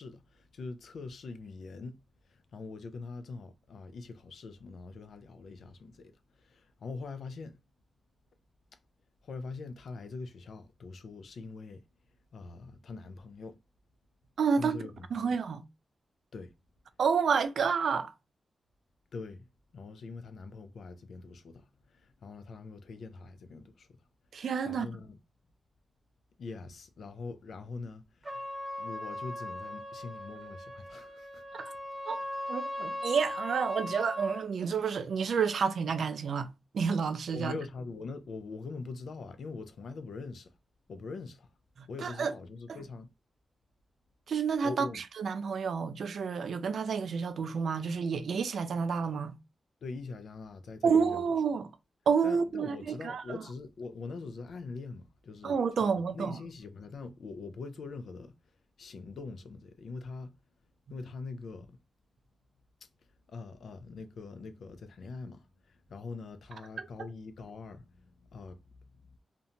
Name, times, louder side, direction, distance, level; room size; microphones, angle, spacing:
voice 1, 0.0-2.0 2.3-6.1 6.4-7.6 9.2-11.8 12.3-13.6 14.6-14.9 15.2-15.4 16.3-16.5 19.1-19.5 19.7-23.9 24.6-25.2 26.4-28.3 28.8-31.4 37.3-40.5 40.9-41.5 41.9-43.1 44.6-45.0 49.8-51.2 52.2-58.3 58.8-60.3 60.9-61.7 63.3-69.2, left 4 dB, 75° left, 0.4 m, -43 dB
voice 2, 14.4-14.8 15.1-15.6 17.0-18.1 24.3-24.9 31.5-31.7 32.1-32.2 32.5-37.6 41.8-42.3 42.7-42.8 44.3-49.4 50.8-51.7 52.1-53.4 55.4-56.4 66.8-66.9, right 6 dB, 75° right, 0.3 m, -30 dB
Trumpet, 28.2-34.5, left 1 dB, 20° right, 0.7 m, -39 dB
2.6 x 2.1 x 2.8 m
wide cardioid pair, 140°, 0 cm